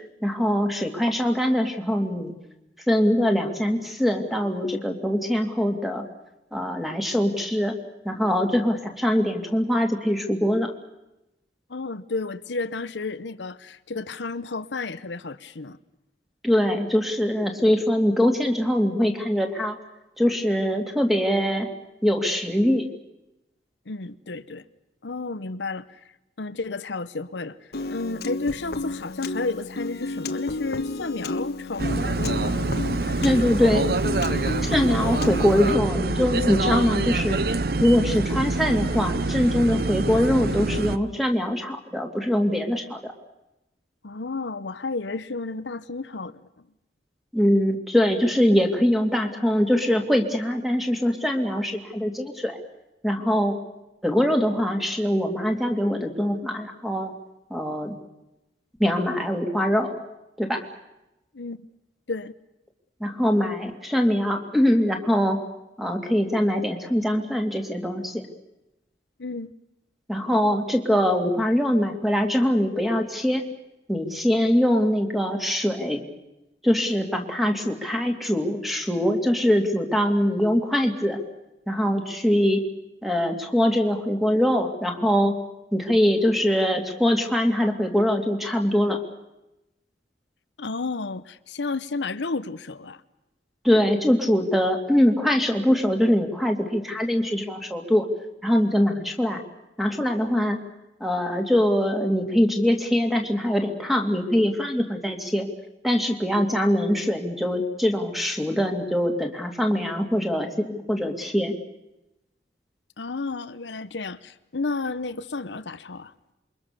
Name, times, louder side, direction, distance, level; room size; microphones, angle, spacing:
voice 1, 0.2-2.3 2.9-6.0 6.5-7.8 8.0-10.7 16.4-19.8 20.2-21.7 22.0-22.8 33.2-33.9 34.6-37.5 37.8-43.1 47.3-52.6 53.0-53.6 54.0-57.1 57.5-57.9 58.8-60.0 60.4-60.6 63.0-65.4 65.8-68.3 70.1-73.4 73.9-76.0 76.6-81.2 81.7-82.6 83.0-85.3 85.7-89.0 93.6-98.1 98.4-99.4 99.8-100.6 101.0-105.5 105.8-111.5, equal, ahead, 2.5 m, -23 dB
voice 2, 11.7-15.8 23.9-24.6 25.0-25.9 26.4-27.6 27.9-32.7 33.0-33.6 34.9-35.3 44.0-46.7 61.3-61.7 62.1-62.3 69.2-69.5 90.6-93.0 100.3-100.5 113.0-116.1, left 3 dB, 90° left, 0.9 m, -32 dB
Piano, 27.7-35.7, left 2 dB, 65° left, 1.4 m, -32 dB
sound 1, 31.8-41.0, right 2 dB, 55° right, 0.8 m, -25 dB
27.5 x 23.5 x 6.9 m
head